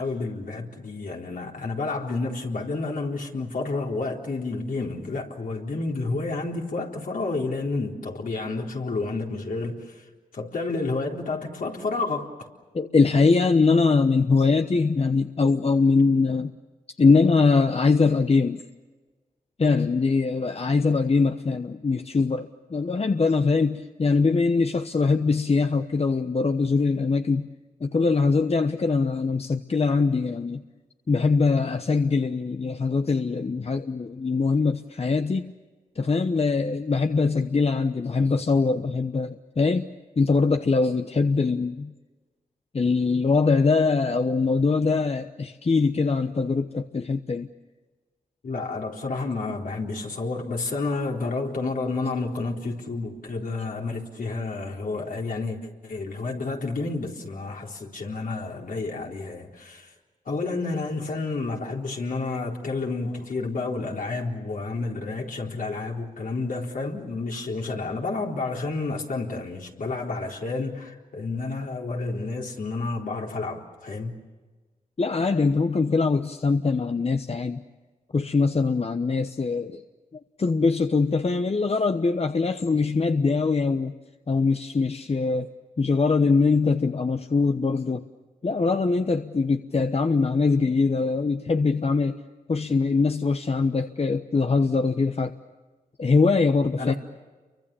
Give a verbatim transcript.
حابب الحتة دي. يعني أنا أنا بلعب لنفسي، وبعدين أنا مش مفرغ وقتي للجيمنج، لا هو الجيمنج هواية عندي في وقت فراغي، لأن أنت طبيعي عندك شغل وعندك مشاغل، فبتعمل الهوايات بتاعتك في وقت فراغك. الحقيقة إن أنا من هواياتي يعني أو أو من إن أنا عايز أبقى جيمر فعلا. دي عايز أبقى جيمر فعلا، يوتيوبر. بحب أنا فاهم يعني، بما إني شخص بحب السياحة وكده وبروح بزور الأماكن، كل اللحظات دي على فكرة أنا أنا مسجلها عندي يعني. بحب أسجل اللحظات ال- المهمة في حياتي، أنت فاهم. لا- بحب أسجلها عندي، بحب أصور، بحب فاهم. أنت برضك لو بتحب الوضع ده او الموضوع ده، احكي لي كده عن تجربتك في الحتة دي. لا انا بصراحه ما بحبش اصور، بس انا جربت مره ان انا اعمل قناه يوتيوب وكده، امارس فيها هو يعني الهوايات بتاعه الجيمنج، بس ما حسيتش ان انا لايق عليها يعني. اولا انا انسان ما بحبش ان انا اتكلم كتير بقى والالعاب واعمل رياكشن في الالعاب والكلام ده، فاهم؟ مش مش انا انا بلعب علشان استمتع، مش بلعب علشان ان انا اوري الناس ان انا بعرف العب، فاهم؟ لا عادي، انت ممكن تلعب وتستمتع مع الناس عادي. خش مثلا مع الناس، اه، تتبسط. وانت فاهم الغرض بيبقى في الاخر مش مادي قوي، او او مش مش اه، مش غرض ان انت تبقى مشهور برضه. لا، غرض ان انت بتتعامل مع ناس جيدة، بتحب تتعامل. تخش الناس تخش عندك، اه، تهزر وتضحك. هواية برضه، انا فاهم.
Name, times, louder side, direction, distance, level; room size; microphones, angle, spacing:
voice 1, 0.0-10.1 10.3-12.5 12.8-12.9 48.4-59.9 60.3-74.2 96.8-97.0, left 3 dB, 75° left, 4.0 m, -30 dB
voice 2, 12.7-16.5 17.0-18.6 19.6-27.5 27.8-30.6 31.1-35.5 36.0-39.9 40.2-41.9 42.7-47.5 75.0-77.6 78.1-79.8 80.4-83.9 84.3-85.5 85.8-88.0 88.4-92.2 92.5-95.3 96.0-96.9, left 4 dB, 45° left, 1.0 m, -22 dB
30.0 x 24.5 x 7.0 m
cardioid pair, 50°, 14 cm